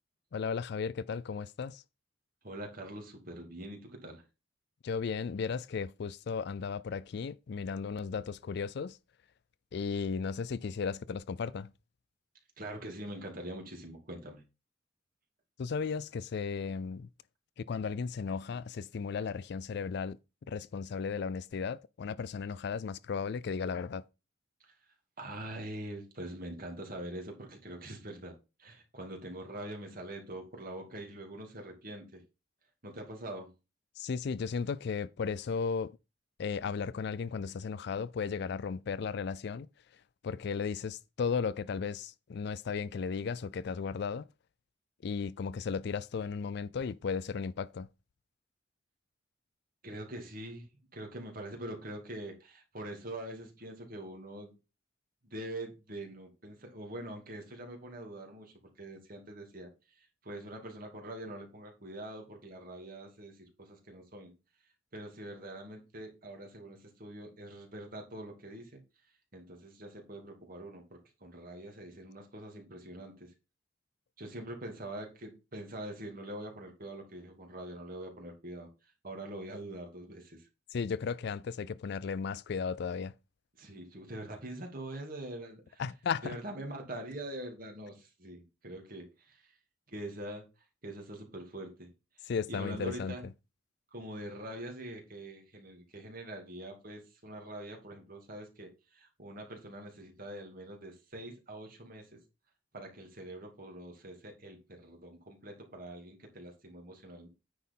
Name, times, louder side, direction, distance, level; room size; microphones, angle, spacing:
voice 1, 0.3-1.8 4.8-9.0 9.7-11.7 15.6-17.1 17.7-20.2 20.5-24.0 34.0-36.0 36.4-39.7 40.2-44.3 45.0-47.9 80.7-83.1 85.8-86.4 92.2-93.1, left 5 dB, 60° left, 0.4 m, -35 dB
voice 2, 2.4-4.2 12.6-14.4 24.6-24.7 25.2-32.2 32.8-33.5 49.8-54.5 55.2-59.7 60.0-64.3 64.9-68.8 69.3-73.3 74.2-78.7 79.0-80.5 83.6-85.8 86.2-89.4 89.9-90.4 90.8-91.9 92.2-93.2 93.9-102.2 102.7-107.3, right 1 dB, 50° right, 2.5 m, -44 dB
9.5 x 4.3 x 5.4 m
head